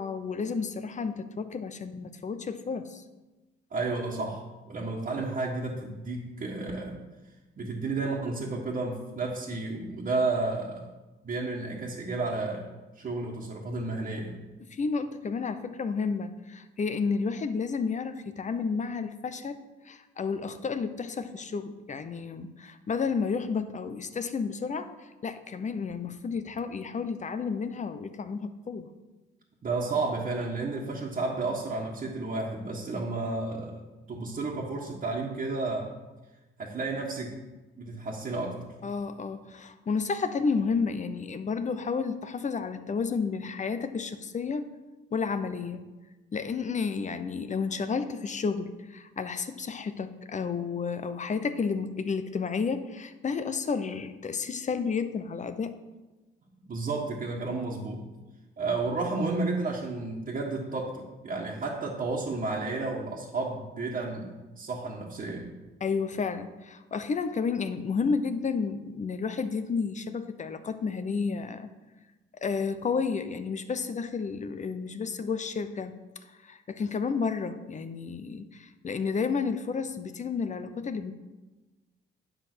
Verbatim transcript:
ولازم الصراحة انت تواكب عشان ما تفوتش الفرص. ايوه ده صح، ولما بتعلم حاجه جديده بتديك آه، بتديني دايما ثقه كده في نفسي، وده بيعمل انعكاس ايجابي على شغل وتصرفات المهنيه. في نقطة كمان على فكرة مهمة، هي إن الواحد لازم يعرف يتعامل مع الفشل أو الأخطاء اللي بتحصل في الشغل. يعني بدل ما يحبط أو يستسلم بسرعة، لا كمان يعني المفروض يتحاول يحاول يتعلم منها ويطلع منها بقوة. ده صعب فعلا، لان الفشل ساعات بيأثر على نفسية الواحد، بس لما تبص له كفرصة تعليم كده هتلاقي نفسك بتتحسني اكتر. اه اه ونصيحة تانية مهمة، يعني برضو حاول تحافظ على التوازن بين حياتك الشخصية والعملية. لأن يعني لو انشغلت في الشغل على حساب صحتك أو أو حياتك ال- الاجتماعية، ده هيأثر تأثير سلبي جدا على أدائك. بالظبط كده، كلام مظبوط. آه، والراحة مهمة جدا عشان تجدد طاقتك، يعني حتى التواصل مع العيلة والأصحاب بيدعم الصحة النفسية. أيوة فعلا. وأخيرا كمان يعني مهم جدا إن الواحد يبني شبكة علاقات مهنية آه، قوية، يعني مش بس داخل مش بس جوه الشركة، لكن كمان بره يعني. لأن دايما الفرص بتيجي من العلاقات اللي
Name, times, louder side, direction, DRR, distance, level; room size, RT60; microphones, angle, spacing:
voice 1, 0.0-3.0 14.7-19.6 19.8-28.9 38.8-44.7 45.1-45.9 46.3-55.8 65.8-71.7 72.4-76.0 76.4-81.1, left 5 dB, 40° left, 10 dB, 0.8 m, -31 dB
voice 2, 3.7-7.0 7.6-10.8 11.2-12.7 12.9-14.4 29.6-35.9 36.6-37.4 37.8-38.7 56.7-58.1 58.6-65.5, right 3 dB, 40° right, -5 dB, 1.7 m, -32 dB
9.8 x 5.6 x 6.3 m, 1.1 s
cardioid pair, 90°, 20 cm